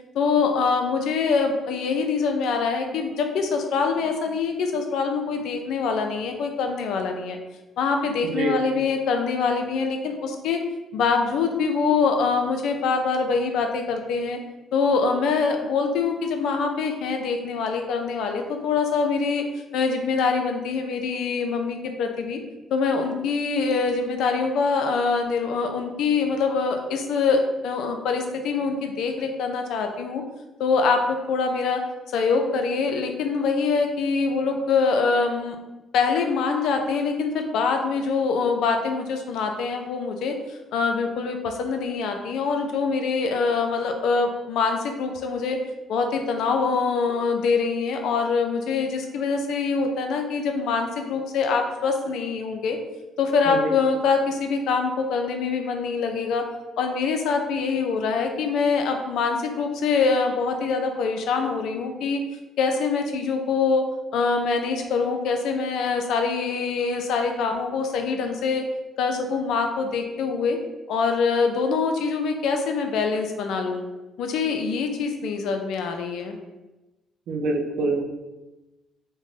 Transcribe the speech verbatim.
तो अ, मुझे यही नहीं समझ में आ रहा है कि जबकि ससुराल में ऐसा नहीं है कि ससुराल में कोई देखने वाला नहीं है, कोई करने वाला नहीं है। वहाँ पे देखने जी। वाले भी हैं, करने वाले भी हैं, लेकिन उसके बावजूद भी वो अ, मुझे बार-बार वही बातें करते हैं। तो अ, मैं बोलती हूँ कि जब वहाँ पे हैं देखने वाले, करने वाले, तो थोड़ा-सा मेरी अ, ज़िम्मेदारी बनती है मेरी मम्मी के प्रति भी। तो मैं उनकी अ, ज़िम्मेदारियों का अ, निर्व उनकी मतलब अ, इस अ, परिस्थिति में उनकी देख-रेख करना चाहती हूँ, तो आप लोग थोड़ा मेरा सहयोग करिए। लेकिन वही है कि वो लोग अम, पहले मान जाते हैं, लेकिन फिर बाद में जो अ, बातें मुझे सुनाते हैं, वो मुझे अ, बिल्कुल भी पसंद नहीं आती हैं, और जो मेरे अ, मतलब अ, मानसिक रूप से मुझे बहुत ही तनाव अ, दे रही हैं, और मुझे जिसकी वज़ह से ये होता है ना कि जब मानसिक रूप से आप स्वस्थ नहीं होंगे, तो फिर हाँ जी। आपका किसी भी काम को करने में भी मन नहीं लगेगा। और मेरे साथ भी यही हो रहा है कि मैं अब मानसिक रूप से अ, बहुत ही ज़्यादा परेशान हो रही हूँ कि कैसे मैं चीज़ों को अ, मैनेज करूँ, कैसे मैं सारी सारे कामों को सही ढंग से कर सकूँ माँ को देखते हुए, और दोनों चीज़ों में कैसे मैं बैलेंस बना लूँ? मुझे ये चीज़ नहीं समझ में आ रही है। बिल्कुल।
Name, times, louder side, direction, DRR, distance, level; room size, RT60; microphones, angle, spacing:
voice 1, 0.1-7.4 7.8-10.6 10.9-14.4 14.7-19.4 19.7-22.4 22.7-30.2 30.6-31.8 32.1-35.6 35.9-45.6 45.9-52.8 53.2-56.4 56.8-62.2 62.6-63.8 64.1-68.6 69.0-70.6 70.9-73.8 74.2-76.4, left 4 dB, 75° left, 4 dB, 0.3 m, -24 dB
voice 2, 8.2-8.6 53.5-53.7 77.3-78.0, right 3 dB, 70° right, 3 dB, 0.4 m, -25 dB
2.5 x 2.1 x 3.2 m, 1.1 s
supercardioid pair, 65°, 0 cm